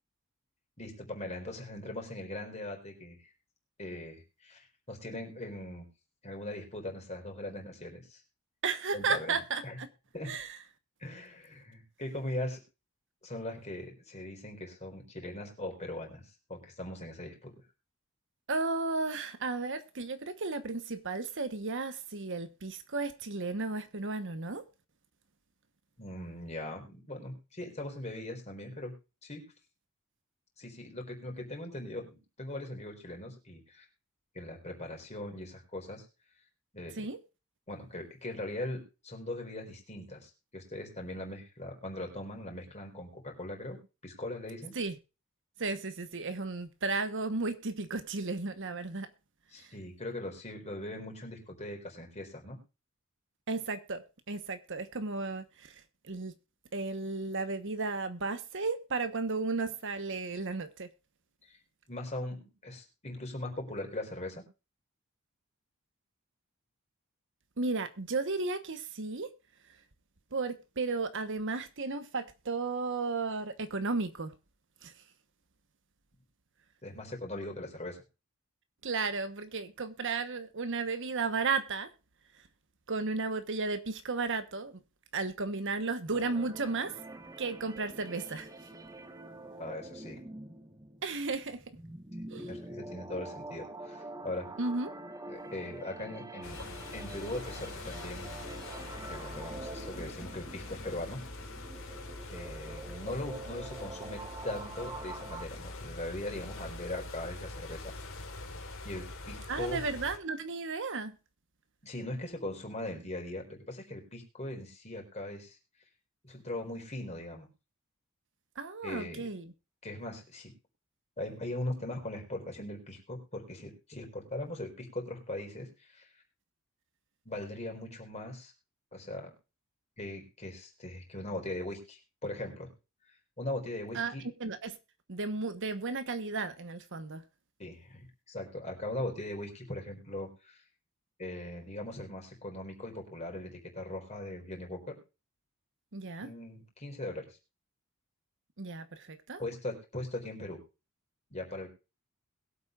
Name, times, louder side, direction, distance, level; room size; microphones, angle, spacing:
voice 1, 0.8-3.3 3.8-5.9 6.2-8.2 8.9-9.4 9.6-9.8 10.1-10.3 11.0-12.6 13.2-17.5 26.0-28.9 29.2-29.4 30.6-33.9 34.3-36.0 36.7-36.9 37.7-44.8 49.5-52.6 61.5-61.6 61.9-64.4 76.8-78.0 89.6-90.2 92.4-94.5 95.3-98.4 99.1-101.2 102.3-107.8 108.8-109.8 111.8-115.6 116.2-117.5 118.8-119.2 119.8-120.5 121.2-126.1 127.2-128.5 128.9-129.3 130.0-132.7 133.4-134.3 137.6-140.6 141.2-145.0 146.2-147.3 149.4-150.6 151.3-151.7, left 1 dB, 30° left, 4.5 m, -40 dB
voice 2, 8.6-9.9 10.2-10.6 18.5-24.6 36.9-37.2 44.7-45.0 45.6-49.1 49.6-49.7 53.5-56.3 56.7-60.9 67.6-69.3 70.3-74.3 74.8-74.9 78.8-81.9 82.9-84.8 85.1-86.9 87.4-88.5 91.0-91.6 92.3-92.6 94.6-94.9 109.5-111.2 118.5-119.5 133.9-134.1 134.4-134.8 135.1-137.2 145.9-146.3 148.6-149.4, right 3 dB, 60° right, 1.2 m, -34 dB
sound 1, 86.1-105.5, right 2 dB, 15° right, 1.2 m, -45 dB
sound 2, 96.4-110.2, left 2 dB, 65° left, 3.5 m, -44 dB
22.0 x 8.4 x 2.5 m
head